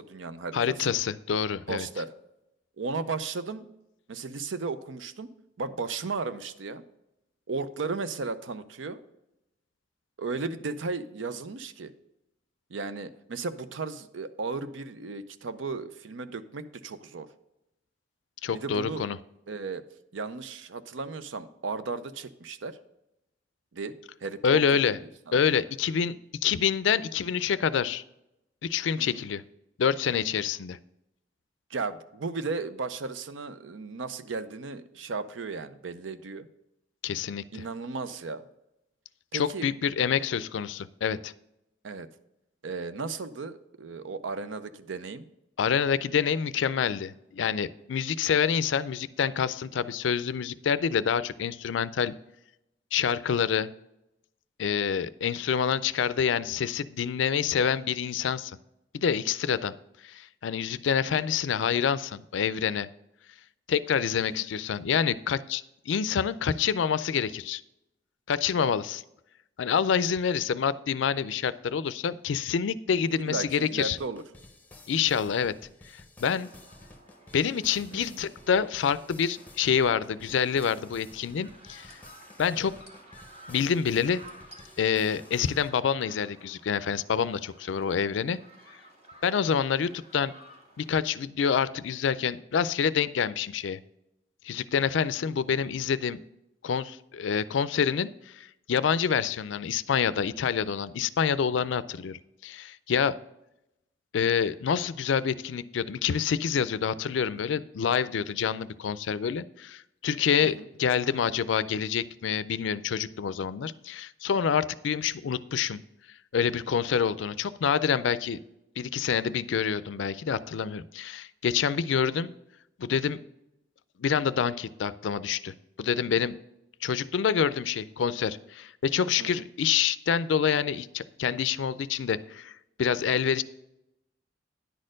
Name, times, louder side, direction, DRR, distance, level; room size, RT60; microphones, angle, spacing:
voice 1, 0.0-0.8 1.7-2.1 2.8-3.6 4.1-5.3 5.6-6.8 7.5-9.0 10.2-11.9 12.7-17.3 18.5-19.1 19.5-19.8 20.1-22.8 23.7-23.9 24.2-24.8 25.3-25.6 29.0-29.2 31.7-36.5 37.5-38.4 39.3-39.6 41.8-42.1 42.6-45.2 73.1-74.2 77.9-78.2 110.4-110.7 129.2-129.4, right 4 dB, 85° right, 13 dB, 0.6 m, -35 dB
voice 2, 0.5-1.9 18.4-19.2 24.4-25.0 25.3-26.2 26.4-28.0 28.6-29.4 29.8-30.8 37.0-37.6 39.3-41.3 45.6-52.1 52.9-53.7 54.6-58.5 58.9-59.7 60.0-62.9 63.7-67.6 68.3-69.0 69.6-74.0 74.9-75.5 76.2-76.5 77.3-82.0 82.4-82.7 83.5-84.2 84.8-88.4 89.2-90.3 90.8-93.8 94.4-96.2 96.6-103.2 104.1-115.8 116.3-118.4 118.8-122.3 122.8-123.2 124.0-126.3 126.8-133.4, left 7 dB, 75° left, 17 dB, 0.4 m, -27 dB
sound 1, 74.0-85.7, left 2 dB, 10° left, 0.8 m, -53 dB
sound 2, 76.3-91.0, right 1 dB, 35° right, 1.9 m, -53 dB
10.0 x 4.3 x 6.3 m, 0.87 s
head